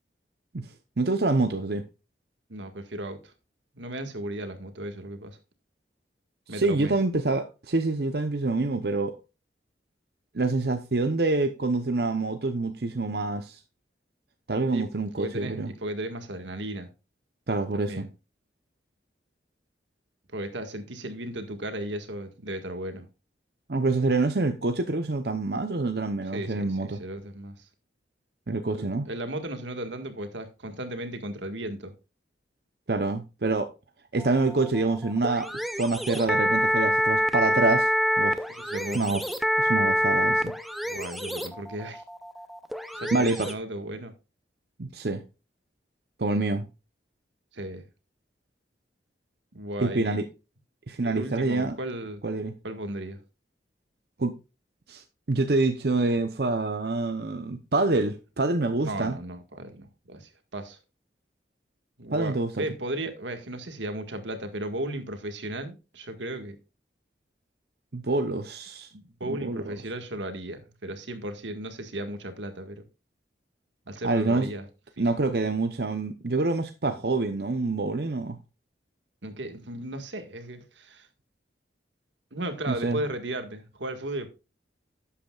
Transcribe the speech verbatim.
¿No te gustan las motos, tío? No, prefiero auto. No me dan seguridad las motos, eso es lo que pasa. Me Sí, yo también traumé. pensaba, sí, sí, sí, yo también pienso lo mismo, pero la sensación de conducir una moto es muchísimo más tal que Y conducir un porque coche, yo tenés, y creo. porque tenés más adrenalina Claro, por eso. también. Porque está, sentís el viento en tu cara y eso debe estar bueno. Aunque los acelerones en el coche creo que se notan más o se notan Sí, menos en el sí, sí, se moto. nota más. En el coche, ¿no? En la moto no se notan tanto porque estás constantemente contra el viento. Claro, pero estando en el coche, digamos, en una zona cerrada, de repente aceleras y te vas para atrás. Buah, Eso es es una, hermoso. goz- es una gozada eso. Bueno, entonces mejor que hay. Ya Vale, tenés un pa- auto bueno. sí, como el mío. Sí. Y, Buah, y finali- y el finalizar último, ya. ¿cuál, ¿Cuál diré? cuál pondría? Cu- Yo te he dicho, eh, fue a- pádel. Pádel me No, no, gusta. no, padre, no. Gracias. Paso. Pádel no te Buah. gusta a Eh, ti. podría. Bueno, es que no sé si da mucha plata, pero bowling profesional, yo creo que. Bolos. Bowling profesional Bolos. yo lo haría, pero cien por ciento, no sé si da mucha plata, pero A hacerlo ver, lo no, es- haría no fijo. creo que de mucha. Yo creo que más para hobby, ¿no? Un bowling o. Aunque, no sé, es que- bueno, No claro, sé. después de retirarte, jugar al fútbol,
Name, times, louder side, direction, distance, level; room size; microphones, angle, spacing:
voice 1, 0.5-1.8 6.5-9.2 10.3-13.6 14.5-15.7 17.5-18.0 23.7-27.0 28.5-29.1 32.9-33.7 34.1-37.9 38.2-38.4 38.9-39.2 39.6-40.5 43.1-43.5 44.8-45.2 46.2-46.7 49.8-50.3 50.9-51.8 52.2-52.5 54.2-54.3 54.9-59.2 62.1-62.5 67.9-68.9 69.3-69.6 74.0-74.5 75.0-78.4 82.7-83.0, right 3 dB, 60° right, 0.8 m, -26 dB
voice 2, 2.5-3.3 3.8-5.4 6.5-6.9 14.7-14.9 15.2-16.9 17.7-18.1 20.3-23.1 26.3-27.6 28.7-31.9 38.5-39.1 40.9-42.0 42.9-44.1 47.5-47.8 49.5-50.2 51.0-52.2 52.6-53.2 58.8-60.8 62.0-66.6 68.9-72.8 73.9-74.6 75.0-75.1 79.2-81.1 82.3-84.3, right 1 dB, 85° right, 1.8 m, -35 dB
sound 1, 34.2-43.5, equal, ahead, 0.6 m, -26 dB
12.0 x 8.5 x 2.4 m
head